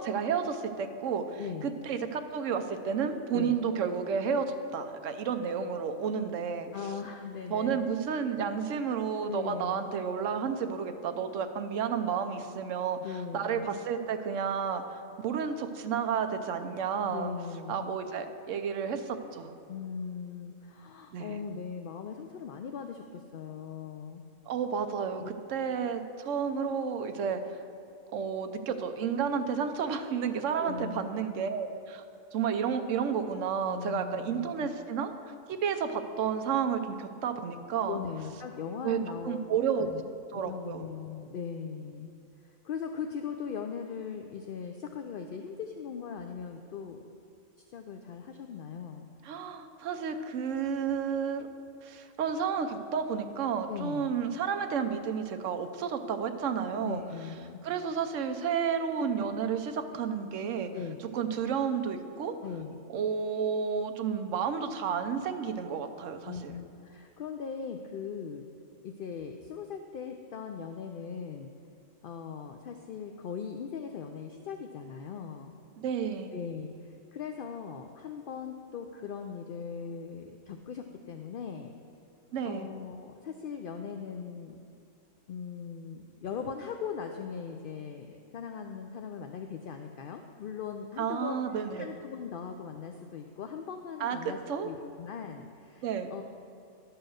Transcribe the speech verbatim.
제가 헤어졌을 때고 음. 그때 이제 카톡이 왔을 때는 본인도 음. 결국에 헤어졌다 약간 이런 내용으로 오는데 아, 저는 무슨 양심으로 너가 음. 나한테 연락한지 모르겠다. 너도 약간 미안한 마음이 있으면 음. 나를 봤을 때 그냥 모르는 척 지나가야 되지 않냐 음. 라고 이제 얘기를 했었죠. 음. 네. 어, 네, 마음의 상처를 많이 받으셨겠어요. 어 맞아요. 그때 처음으로 이제 어, 느꼈죠. 인간한테 상처받는 게 사람한테 받는 게 정말 이런 이런 거구나. 제가 약간 인터넷이나 티비에서 봤던 상황을 좀 겪다 보니까 그러네요. 딱 영화에 그게 조금 나오는 어려워지더라고요. 어, 네. 그래서 그 뒤로도 연애를 이제 시작하기가 이제 힘드신 건가요? 아니면 또 시작을 잘 하셨나요? 사실 그런 상황을 겪다 보니까 네. 좀 사람에 대한 믿음이 제가 없어졌다고 했잖아요. 네. 그래서 사실 새로운 연애를 시작하는 게 네. 조금 두려움도 있고 네. 어, 좀 마음도 잘 안 생기는 것 같아요, 사실. 그런데 그 이제 스무 살 때 했던 연애는 어, 사실 거의 인생에서 연애의 시작이잖아요. 네. 네. 그래서 한 번 또 그런 일을 겪으셨기 때문에 네. 어, 사실 연애는 음, 여러 번 하고 나중에 이제 사랑하는 사람을 만나게 되지 않을까요? 물론 아, 한두 번, 네네. 한두 번 더 하고 만날 수도 있고 한 번만 아, 만날 수도 그쵸? 있지만 네. 어,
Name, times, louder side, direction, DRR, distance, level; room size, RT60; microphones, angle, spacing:
voice 1, 0.0-6.7 7.5-13.0 13.3-14.8 15.2-17.3 17.7-19.5 21.1-21.4 24.5-25.2 25.5-27.4 28.1-32.0 32.3-38.0 38.8-39.0 39.2-39.9 40.3-40.8 49.2-51.5 51.8-57.0 57.6-60.7 61.1-62.3 62.9-66.5 75.8-76.3 82.3-82.7 91.0-91.9 94.0-94.7 95.8-96.1, right 7 dB, 70° right, 7 dB, 1.0 m, -31 dB
voice 2, 1.4-1.7 3.3-3.6 6.7-7.8 9.3-9.8 13.0-13.8 17.1-18.0 19.7-24.2 25.2-25.3 30.6-31.1 33.7-34.5 37.9-39.4 39.7-40.0 40.3-42.1 42.4-47.2 47.6-49.1 53.7-54.1 56.8-57.6 60.7-61.0 62.4-62.8 66.3-68.5 68.8-71.5 72.0-75.5 76.3-81.7 82.4-84.6 85.3-94.4 94.6-96.2, left 6 dB, 65° left, 5 dB, 0.5 m, -39 dB
12.0 x 4.7 x 6.3 m, 2.6 s
omnidirectional pair, 1.4 m